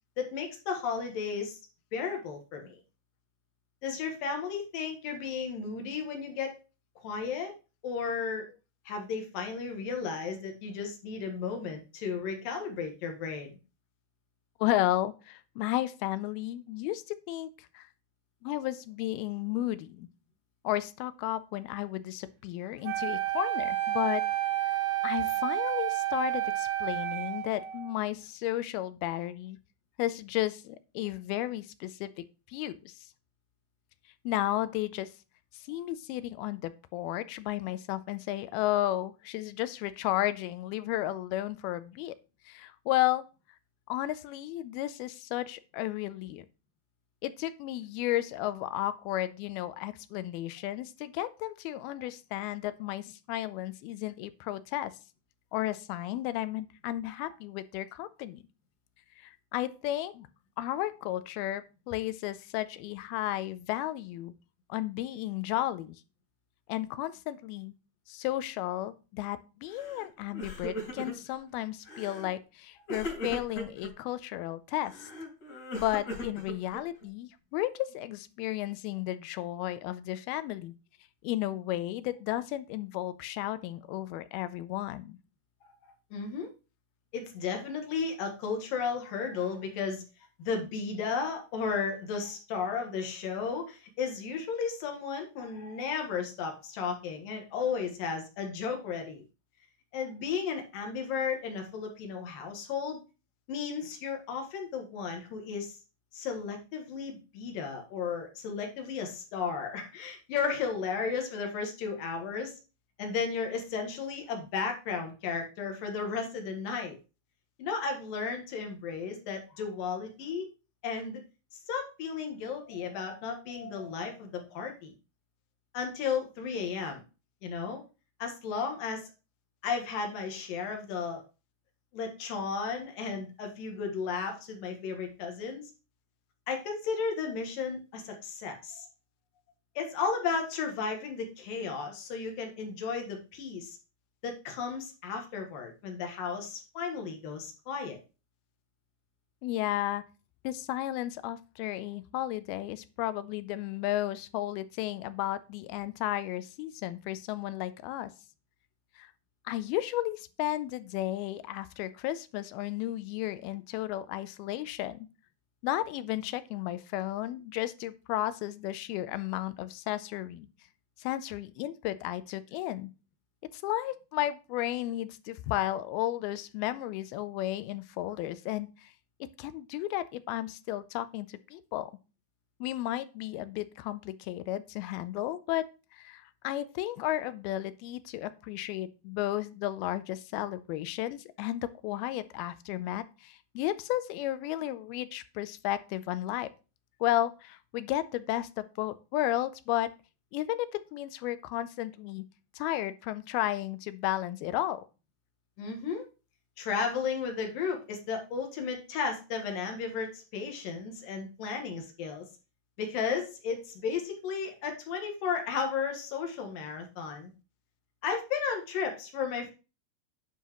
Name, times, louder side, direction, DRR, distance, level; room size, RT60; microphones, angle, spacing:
voice 1, 0.2-1.6 1.9-2.8 3.8-6.6 7.0-7.5 7.8-8.5 8.9-13.6 52.0-52.1 86.1-86.5 87.1-90.0 90.4-99.2 99.9-103.0 103.5-105.8 106.1-112.6 113.0-117.0 117.6-120.5 120.8-121.2 121.5-124.9 125.7-127.0 127.4-127.8 128.2-129.1 129.6-131.2 131.9-135.7 136.5-138.9 139.8-143.8 144.2-148.0 205.6-206.1 206.6-212.3 212.8-217.3 218.0-219.5, left 5 dB, 70° left, 3 dB, 3.0 m, -34 dB
voice 2, 14.6-17.9 18.4-20.1 20.6-24.2 25.0-29.6 30.0-32.9 34.3-35.1 35.7-42.2 42.5-43.2 43.9-46.5 47.2-54.9 55.5-58.4 59.2-60.3 60.6-64.3 64.7-66.0 66.7-67.7 68.1-75.1 75.7-80.7 81.2-85.2 149.4-150.0 150.4-158.1 159.0-159.1 159.5-165.1 165.6-170.5 171.0-172.9 173.5-178.9 179.4-181.9 182.6-185.7 185.9-196.5 197.0-199.9 200.3-202.3 202.6-204.9, left 14 dB, 85° left, 14 dB, 2.5 m, -33 dB
Wind instrument woodwind instrument, 22.8-28.0, right 14 dB, 85° right, 2.8 m, -30 dB
Crying sobbing, 69.7-70.1 70.3-71.4 71.9-72.3 72.9-73.9 74.8-77.0, left 1 dB, 45° left, 4.0 m, -39 dB
9.5 x 5.7 x 3.0 m, 0.31 s
omnidirectional pair, 4.3 m